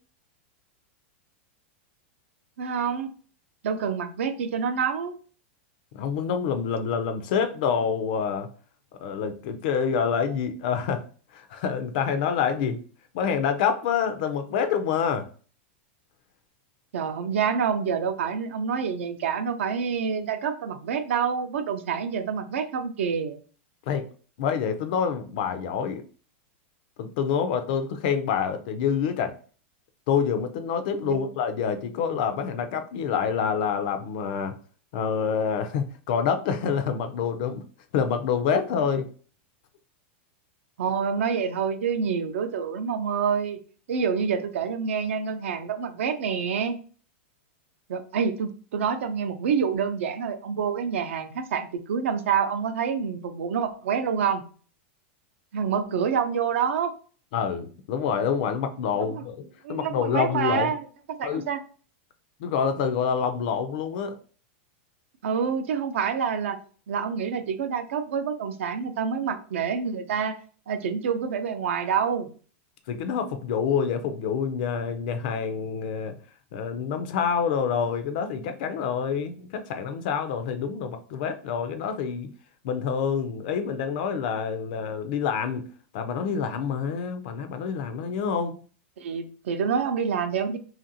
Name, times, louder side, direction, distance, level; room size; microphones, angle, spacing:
voice 1, 2.6-3.1 3.6-5.2 16.9-23.4 31.0-31.3 40.8-43.6 43.9-46.8 47.9-54.4 55.5-56.9 59.0-59.2 59.6-60.8 61.2-61.6 65.2-66.6 66.9-70.4 70.7-72.3 89.0-90.6, right 6 dB, 75° right, 0.5 m, -27 dB
voice 2, 5.9-8.5 9.0-11.1 11.3-12.8 13.1-15.3 23.9-24.0 24.4-26.0 27.0-29.3 30.1-34.5 34.9-37.6 37.9-39.1 57.3-59.4 59.7-60.7 61.2-61.4 62.4-64.1 72.9-76.2 76.5-82.3 82.6-85.7 85.9-88.6, left 7 dB, 40° left, 0.3 m, -27 dB
2.9 x 2.5 x 2.7 m
supercardioid pair, 175°, 7 cm